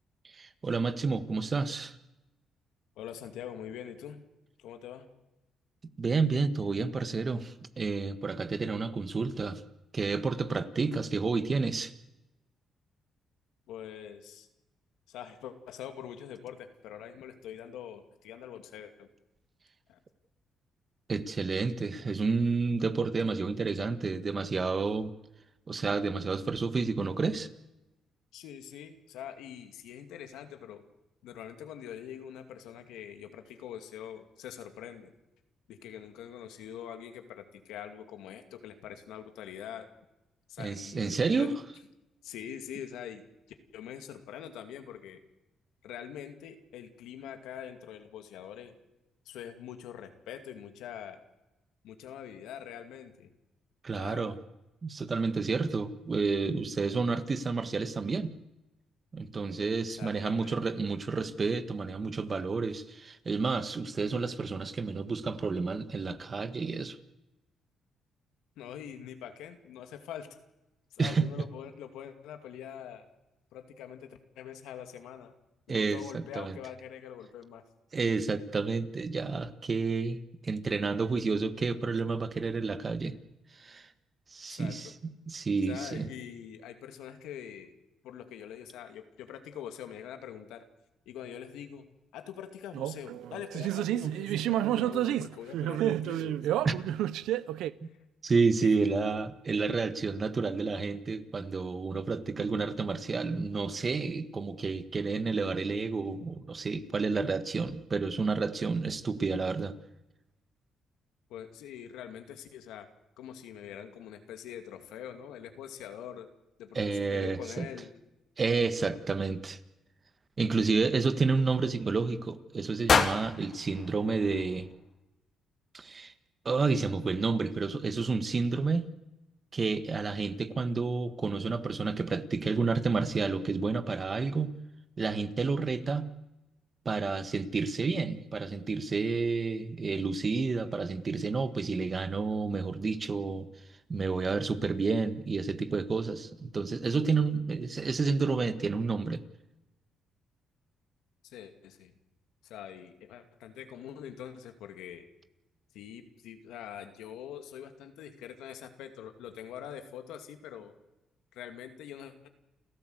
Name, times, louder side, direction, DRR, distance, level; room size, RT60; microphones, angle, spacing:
voice 1, 0.3-2.0 6.0-9.6 9.9-11.9 21.1-25.1 25.7-27.5 40.6-41.5 53.8-54.4 54.8-58.3 59.1-67.0 71.0-71.3 75.7-76.5 77.9-83.2 83.5-83.9 84.3-86.1 96.6-96.7 97.8-97.9 98.2-109.8 116.7-117.7 118.4-119.6 120.4-124.7 125.7-126.1 126.4-128.9 129.5-134.5 135.0-136.1 136.8-143.5 143.9-149.2, right 4 dB, 35° right, 11 dB, 1.7 m, -30 dB
voice 2, 3.0-4.2 4.6-5.1 13.7-14.5 15.1-19.1 19.9-20.0 28.3-30.8 31.2-35.1 35.7-39.9 40.5-41.5 42.2-45.2 45.8-48.7 49.3-51.2 51.8-53.3 54.0-54.4 59.6-60.6 68.6-70.4 70.9-73.1 73.5-75.3 75.7-77.6 84.5-84.9 85.7-87.7 88.0-90.6 91.1-91.8 92.1-96.7 98.6-98.7 111.3-112.9 113.2-116.3 116.6-117.9 118.8-119.0 151.2-151.9 152.4-155.1 155.7-160.7 161.3-162.3, left 9 dB, 90° left, 7 dB, 2.5 m, -44 dB
sound 1, 92.7-95.3 95.5-97.7, right 12 dB, 85° right, 0.7 m, -30 dB
sound 2, 122.9-125.0, left 5 dB, 50° left, 2.6 m, -29 dB
29.5 x 14.0 x 8.1 m, 0.98 s
cardioid pair, 90°, 0 cm